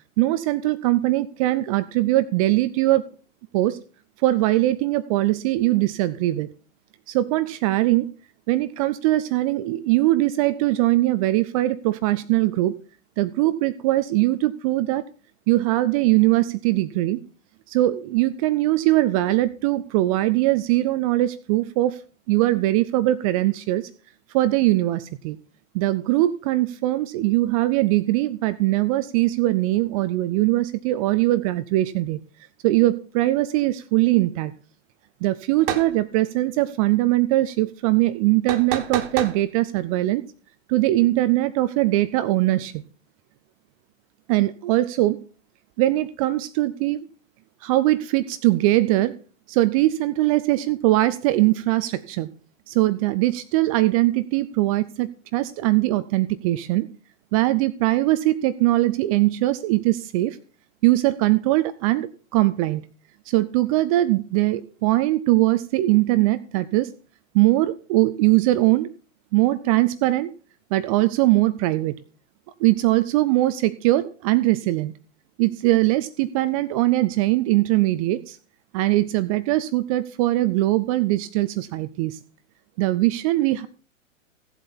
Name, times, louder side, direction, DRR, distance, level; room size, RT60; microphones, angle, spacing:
voice 1, 0.2-3.1 3.5-3.8 4.2-6.5 7.1-8.1 8.5-12.8 13.2-15.0 15.5-17.2 17.7-22.0 22.3-23.9 24.3-25.4 25.7-32.2 32.6-34.5 35.2-40.2 40.7-42.8 44.3-45.2 45.8-47.0 47.6-49.1 49.5-52.3 52.7-56.9 57.3-60.4 60.8-62.8 63.3-66.9 67.3-68.9 69.3-70.3 70.7-72.0 72.6-74.9 75.4-78.4 78.7-82.2 82.8-83.7, right 17 dB, 30° right, 15 dB, 0.4 m, -21 dB
sound 1, 35.6-35.9 38.5-39.4, right 10 dB, 45° right, 1.6 m, -27 dB
16.0 x 7.9 x 4.3 m, 0.37 s
figure-of-eight pair, 105°, 40 cm